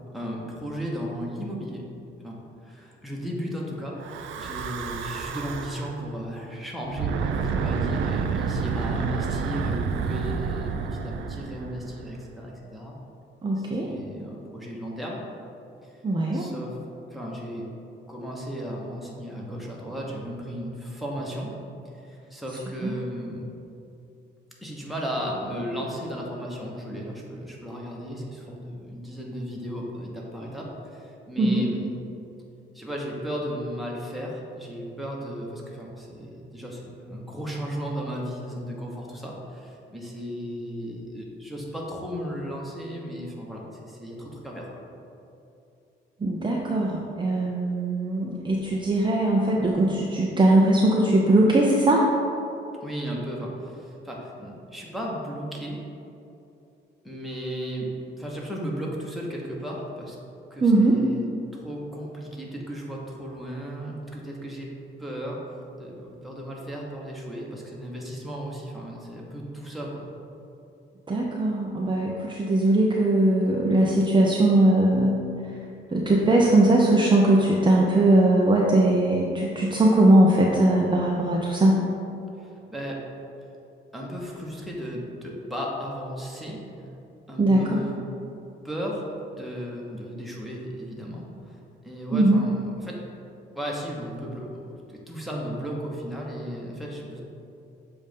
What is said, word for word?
Un projet dans l'immobilier. Enfin, je débute en tout cas. J'ai juste de l'ambition pour euh, changer ma vie, ma vie, et réussir à investir, et petit à petit réinvestir, et cetera et cetera. Ok. C'est un projet long terme. Ouais. Sauf, enfin, j'ai commencé à m'enseigner à gauche, à droite, j'ai même pris une formation. Sauf que j'ai du mal à me lancer dans la formation. Je l'ai, je peux, je peux la regarder, c'est sous forme d'une dizaine de vidéos, étape par étape. Mais je sais pas, j'ai peur de mal faire. J'ai peur de. Parce que enfin, c'est déjà c'est un gros changement dans ma vie, zone de confort, tout ça. Mais c'est. J'ose pas trop me lancer, mais enfin voilà, c'est il y a trop de trucs à faire. D'accord. Euh, et tu dirais, en fait, de- tu, tu as l'impression que tu es bloqué, c'est ça? Oui, un peu. Enfin, enfin, je suis pas bloqué, mais enfin, j'ai l'impression que je me bloque tout seul quelque part parce que Mhm. c'est trop compliqué. Peut-être que je vois trop loin, peut-être que j'ai peur, de, peur de mal faire, peur d'échouer, parce que c'est un investissement aussi. Enfin, c'est un peu tout ça, quoi. D'accord. Bah, écoute, je suis désolée que la situation euh, te pèse comme ça, parce que je sens que tu t'es un peu, euh, ouais, t'es- tu, tu te sens comment en fait euh, par rapport à tout ça? Ben, un peu frustré de ne pas avancer, un D'accord. peu peur de, de- d'échouer, évidemment. Et ouais, enfin, Mhm. en fait, ouais, si, un peu, blo- tout ça me bloque au final, et en fait, je-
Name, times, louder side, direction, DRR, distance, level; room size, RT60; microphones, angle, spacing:
voice 1, 0.1-1.8 2.2-2.4 2.6-12.9 13.6-15.2 15.8-16.0 16.3-16.8 17.1-17.6 18.1-21.5 22.0-23.5 24.6-31.9 32.7-44.7 52.8-55.8 57.0-57.9 58.2-60.2 60.5-61.2 61.5-64.7 65.0-65.4 65.8-70.1 82.4-83.0 83.9-86.6 87.3-88.0 88.6-89.0 89.3-91.6 91.8-93.0 93.5-97.2, equal, ahead, -3 dB, 1.2 m, -35 dB
Breathing / Wind, 4.0-6.0 6.8-12.2, right 5 dB, 75° right, 0.4 m, -29 dB
voice 2, 13.4-13.9 16.0-16.4 22.8-22.9 31.4-31.6 46.2-52.1 60.6-61.0 71.1-75.2 75.9-81.8 87.4-87.8 92.1-92.4, right 1 dB, 25° right, -2 dB, 0.6 m, -20 dB
7.3 x 2.6 x 5.2 m, 2.7 s
cardioid pair, 90°, 20 cm